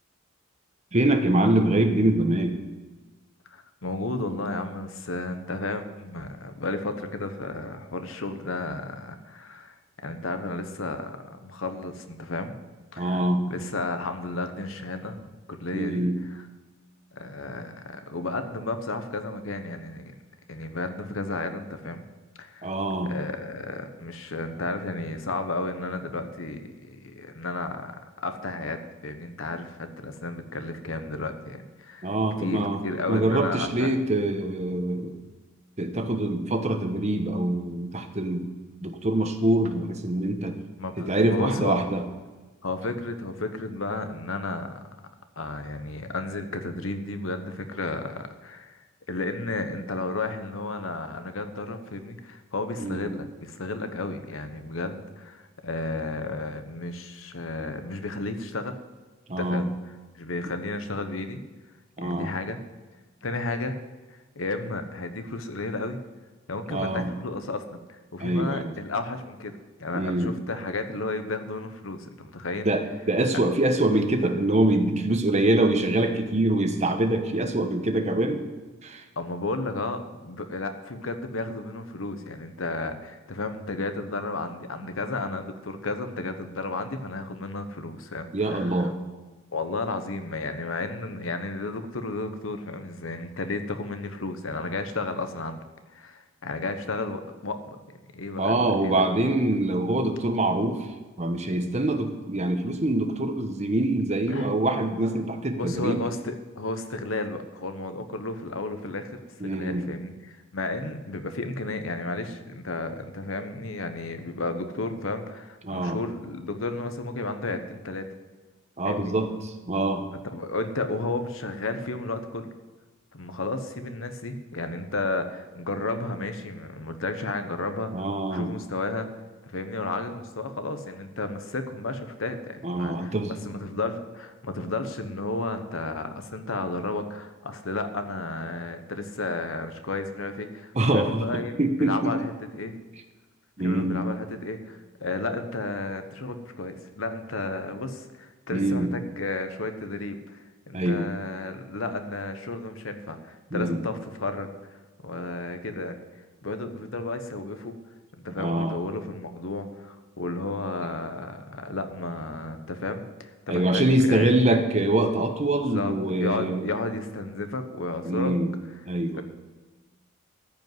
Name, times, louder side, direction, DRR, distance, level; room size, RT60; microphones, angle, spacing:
voice 1, 0.9-2.6 13.0-13.5 15.7-16.3 22.6-23.2 32.0-35.1 35.8-38.5 38.8-40.6 41.0-42.1 52.8-53.2 59.3-59.7 62.0-62.3 66.7-67.2 68.2-68.7 69.9-70.4 72.6-78.4 78.8-79.0 88.3-89.1 98.4-100.9 101.2-106.0 109.4-109.9 115.6-116.0 118.8-120.1 127.9-128.5 132.6-133.3 140.7-142.2 143.6-144.1 148.5-149.0 150.7-151.1 153.5-153.8 158.4-158.8 163.5-166.6 168.0-168.5 168.8-169.2, right 1 dB, 35° right, 6 dB, 1.1 m, -24 dB
voice 2, 3.5-12.5 12.9-13.2 13.5-16.0 17.1-20.1 20.5-22.0 22.4-22.7 23.0-27.9 28.2-33.9 40.8-41.8 42.6-44.8 45.4-48.8 49.1-58.7 59.4-59.7 60.1-61.4 62.0-62.6 63.2-63.8 64.4-66.0 66.5-72.7 79.2-88.9 89.5-95.6 95.9-97.6 97.9-98.5 98.8-99.0 104.3-104.5 105.6-110.1 110.5-118.1 118.8-119.1 120.3-122.5 123.1-127.9 128.3-129.1 129.4-133.1 133.4-141.5 141.8-142.8 143.6-156.0 156.4-157.8 158.2-164.6 165.7-168.3 169.1-169.2, left 2 dB, 85° left, 8 dB, 1.1 m, -33 dB
14.0 x 5.4 x 9.5 m, 1.2 s
head